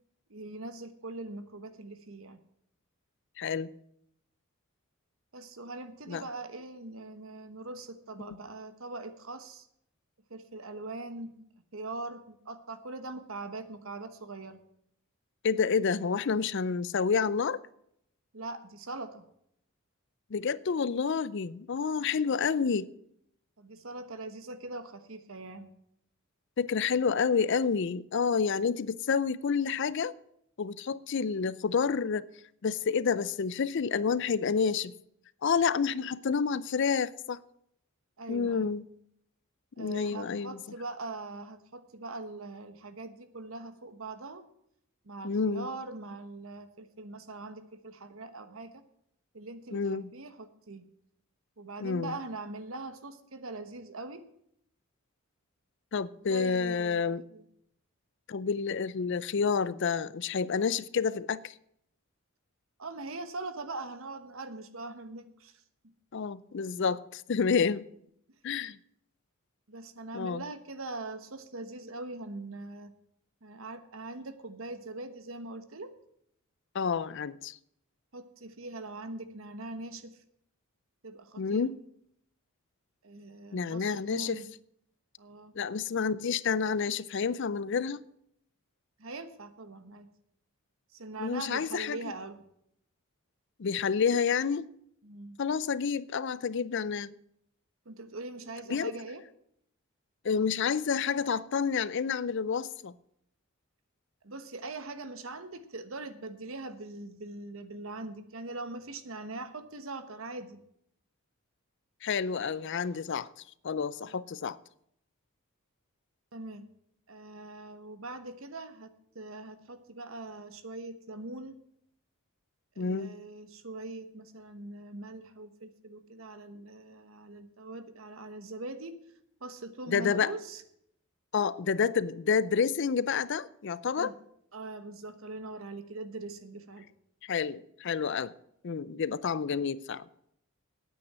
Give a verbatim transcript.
ينزّل كل الميكروبات اللي فيه يعني. حلو. بس وهنبتدي لأ. بقى إيه ن ن نرُص الطبق بقى، طبقة خَس، فلفل ألوان، خيار، نقطّع كل ده مكعبات، مكعبات صغيّرة. إيه ده، إيه ده، هو إحنا مش هنسويه على النار؟ لأ، دي سَلطة. بجد والله! آه، حلو أوي. دي سَلطة لذيذة كده وخفيفة يعني. فكرة حلوة أوي، أوي. آه، يعني أنتِ بتسوّي كل حاجة وبتحطّي الخضار بس إيه ده، بس الفلفل الألوان هيبقى ناشف. آه، لأ، ما إحنا حطّيناه مع الفراخ صح. أيوه، أيوه. إمم. آآ أيوه، أيوه هتحُطّي صح. بقى هتحُطّي بقى ال الحاجات دي كُلّها فوق بعضها مع إمم. الخيار، مع الفلفل مثلًا لو عندِك فلفل حراق أو حاجة، اللي أنتِ إمم. بتحبّيه حُطّيه. وبعدين بقى إمم. هنعمل لها صوص كده لذيذ أوي. طَب زي طَب ال الخيار ده مش هيبقى ناشف كده في الأكل؟ آه، ما هي سَلطة بقى هنقعد نقرمش بقى وإحنا بناكل. آه، بالضبط، تمام. بس هنعمل لها آه. كده صوص لذيذ أوي هن ع عندِك كوباية زبادي زي ما قُلت لِك؟ آه، عندي. حُطّي فيها لو عندِك نعناع ناشف تبقى خطيرة. إمم. آآ فص نعناع ثوم. ناشف؟ آه. لأ، بس ما عنديش نعناع ناشف، هينفع من غيرها؟ هينفع طبعًا عادي، بس أنا النعناع مش عايزة حاجة بيحلّيها أوي. بيحلّيها يعني؟ إمم. خلاص أجيب أبعت أجيب نعناع. كنتِ بتقولي مش طَب عايزة حاجة ينفع إيه؟ آآ مش عايزة حاجة تعطّلني عن إني أعمل الوصفة. بُصّي، أي حاجة مش عندِك تقدري تبدّليها بال بال باللي عندِك، يعني لو ما فيش نعناع حُطّي زعتر عادي. حلو أوي، عندي زعتر، خلاص أحُط زعتر. تمام. آآ وبعد كده هت هتحطّي بقى شوية ليمون، إمم. آآ شوية مثلًا ملح وفلفل وكده على ال على التواب على على الزبادي، فص توم ده ده بق مهروس. آه، ده ده ت ده dressing بقى ده يعتبر؟ ده آه بالضبط، الله ينوّر عليكِ، ده الdressing فعلًا. حلو، حلو أوي. إمم، بيبقى طعمه جميل فعلًا.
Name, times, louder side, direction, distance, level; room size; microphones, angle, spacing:
voice 1, 0.3-2.4 5.3-9.7 10.3-11.5 11.7-14.6 18.3-19.2 22.0-22.4 23.6-25.7 38.2-38.7 39.8-44.4 45.0-48.8 49.3-50.9 51.6-54.2 56.3-57.5 62.8-65.6 69.7-72.9 73.4-76.0 78.1-80.2 81.0-81.7 83.0-84.4 85.2-85.5 89.0-90.1 90.9-92.4 95.0-95.4 97.8-99.2 104.2-110.6 114.0-114.2 116.3-116.6 117.1-121.5 122.7-128.9 129.4-130.6 133.9-134.1 134.5-136.9, right 2 dB, 65° right, 1.2 m, -42 dB
voice 2, 3.4-3.7 6.1-6.2 8.3-8.4 15.4-17.6 20.3-22.9 26.6-30.1 30.6-32.3 32.6-34.9 35.4-37.4 38.3-38.8 39.8-40.6 45.2-45.7 49.7-50.1 51.8-52.2 55.9-57.2 58.3-61.5 66.1-67.8 68.4-68.8 70.1-70.4 76.7-77.6 81.4-81.7 83.5-84.4 85.6-88.0 91.2-92.0 93.6-94.6 95.4-97.1 98.7-98.9 100.2-102.9 112.0-113.3 113.6-114.6 122.8-123.1 129.9-130.3 131.3-134.1 137.2-138.3 138.6-140.1, left 6 dB, 55° left, 0.5 m, -29 dB
9.3 x 8.7 x 8.7 m
head